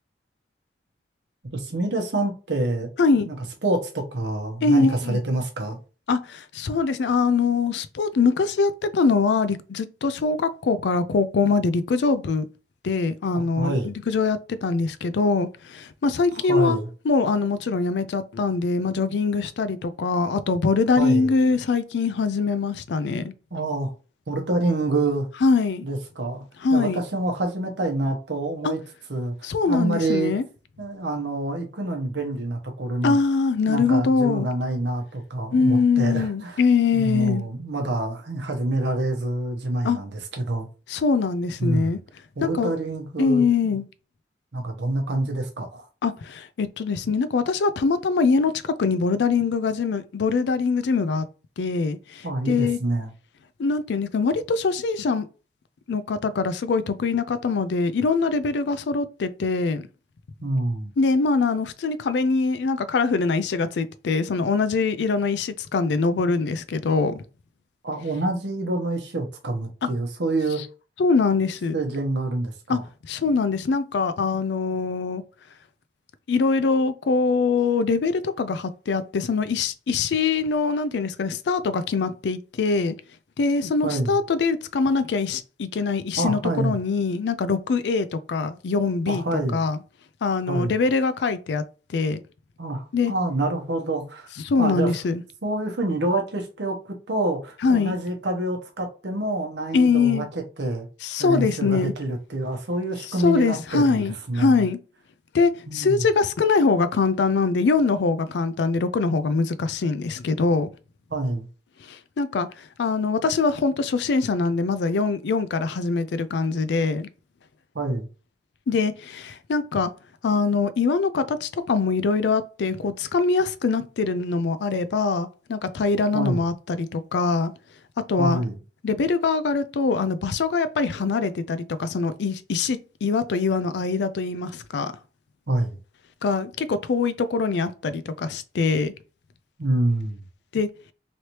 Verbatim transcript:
あとすみれさんって、はい。なんかスポーツとかえ何かされてえますか？あ、そうですね。あの、スポーツ、昔やってたのは、りずっと小学校から高校まで陸上部で、ああ、の、はい、陸上やってたんですけど、まあ、最近ははい、もう、あの、もちろんやめちゃったんで、まあ、ジョギングしたりとか、あと、ボルダリンはい。グ最近始めましたね。ああ、ボルダリングはい。ですか。いや、はい。私も始めたいなと思あ、いつつ、そうなんであんまり、すね。えあの、行くのに便利なところにああ、なるほなんかジムど。うがないなとかー思って、ん。あの、ええまだ始められずじまいなあ、んですけど、そうなんですね。うん。ボなんか、ルダリンえグ、えなんかどんな感じですか？あ、えっとですね、なんか私はたまたま家の近くにボルダリングがジム、ボルダリングジムがあって、あ、いいですで、ね。なんていうんですか、割と初心者の方からすごい得意な方までいろんなレベルが揃ってて、うん。で、まあ、あの普通に壁になんかカラフルな石がついてて、その同じ色の石掴んで登るんですけど、あ、同じ色の石をつかむっていあ、う、そういうそうなんです。制限があるんですあ、か？そうなんです。なんか、あのーいろいろこう、レベルとかが貼ってあって、その石、石の、なんていうんですかね、スタートが決まっていて、で、そのスタはい。ートで掴まなきゃいしいけないあ、石のところはい。に、なんか ろくエー とか よんあ、ビー とはい。か、あの、レはい。ベルが書いてあって、あ、で、あ、なるほど。そうあ、じゃあ、そなんです。そういうふうに色分けしておくと、同はい。じ壁を使っても難え易度をー、分けてそう練習がでですね。きるっていう、あ、そういう仕組みにそうです。なってるんではい。すね。はい。で、数字うん、が少ない方が簡単なんで、よんの方が簡単で、ろくの方が難しいんですけど、はい。なんか、あの、私は本当初心者なんで、まずはよん、よんから始めてる感じで、はい。で、なんか、あの、岩の形とかもいろいろあって、こう、掴みやすくなってるのもあれば、なんか平らなのもあはい。ったりとか、あとは、はい。レベルが上がると、あの、場所がやっぱり離れてたりとか、その、い石、岩と岩の間といいますか、はい。が結構遠いところにあったりとかして、うん。で、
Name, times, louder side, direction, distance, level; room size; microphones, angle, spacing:
voice 1, 1.5-2.9 3.2-3.4 3.6-5.8 13.3-13.9 16.3-16.9 21.0-21.3 23.5-23.9 24.3-25.3 25.8-26.4 26.7-28.8 29.1-30.3 30.8-33.2 33.7-36.6 36.9-40.7 41.6-42.0 42.4-43.7 44.5-45.9 52.2-53.1 60.4-60.9 67.8-70.6 71.7-72.8 83.8-84.2 86.2-86.8 89.1-89.6 90.5-90.7 92.6-94.3 94.6-94.9 95.4-100.9 101.2-104.6 105.7-106.0 111.1-111.5 117.7-118.1 126.1-126.4 128.2-128.6 135.5-135.8 139.6-140.2, right 2 dB, 80° right, 0.8 m, -27 dB
voice 2, 4.6-5.2 6.1-12.5 12.8-16.8 17.1-23.3 25.4-25.9 26.6-27.0 28.6-28.7 29.4-30.4 33.0-34.5 35.5-37.4 39.8-40.0 40.9-42.0 42.4-42.7 43.2-43.8 46.0-48.5 48.8-51.2 51.6-52.8 53.6-55.3 55.9-59.9 61.0-67.2 71.0-71.8 72.7-72.8 73.1-75.2 76.3-82.9 83.4-89.2 89.5-89.8 90.2-91.6 91.9-92.2 92.9-93.1 94.4-95.2 97.6-98.0 99.7-100.3 101.0-101.9 103.2-104.8 105.3-110.7 111.9-112.5 112.8-117.1 118.7-119.9 120.2-127.5 128.1-128.4 128.8-134.9 136.2-138.9 140.5-140.7, left 4 dB, 80° left, 0.4 m, -23 dB
3.2 x 2.8 x 2.9 m
head